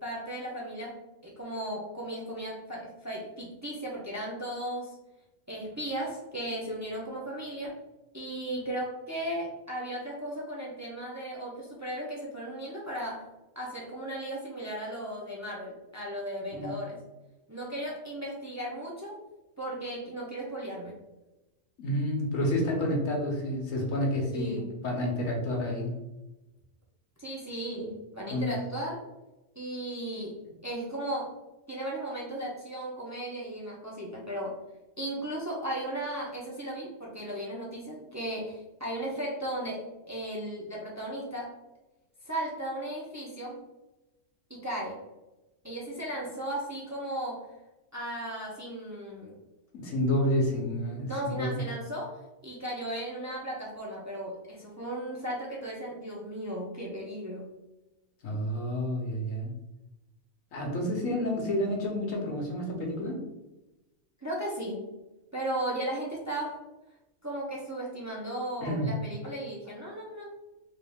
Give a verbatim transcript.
parte de la familia eh, como comida, comida ficticia, porque eran todos espías que se unieron como familia. Y creo que había otra cosa con el tema de otros superhéroes que se fueron uniendo para hacer como una liga similar a los de Marvel, a los de Vengadores. No quiero investigar mucho porque no quiero spoilearme. Mm, pero sí están conectados, sí, se supone que sí Sí, van a interactuar ahí. sí, sí, van a Mm, interactuar y es como, tiene varios momentos de acción, comedia y demás cositas, pero incluso hay una, eso sí lo vi porque lo vi en las noticias, que hay un efecto donde el, el protagonista salta de un edificio y cae. Ella sí se lanzó así como ah, sin, sin doble, sin, eh, no, sin sin nada, se golpe. lanzó y cayó en una plataforma, pero eso fue un salto que tú decías, Dios mío, qué peligro. Oh, ya, ya. Ah, entonces sí, le- sí le han hecho mucha promoción a esta película. Creo que sí, pero ya la gente está como que subestimando la película y dijeron, no, no, no.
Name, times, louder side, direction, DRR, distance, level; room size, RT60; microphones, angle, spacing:
voice 1, 0.0-1.0 1.2-5.0 5.5-7.8 8.1-13.3 13.6-17.0 17.5-19.1 19.6-21.0 24.3-24.6 27.2-29.0 29.6-30.3 30.6-31.3 31.7-34.6 35.0-41.5 42.2-43.6 44.5-45.0 45.6-47.5 47.9-49.3 51.1-57.5 64.2-64.8 65.3-66.6 67.2-70.3, right 1 dB, 15° right, -4 dB, 0.7 m, -36 dB
voice 2, 21.8-25.9 28.3-28.5 49.7-51.6 58.2-59.5 60.5-63.2 68.6-68.9, left 1 dB, 70° left, -1 dB, 1.4 m, -29 dB
3.8 x 2.7 x 3.4 m, 1.0 s
omnidirectional pair, 1.5 m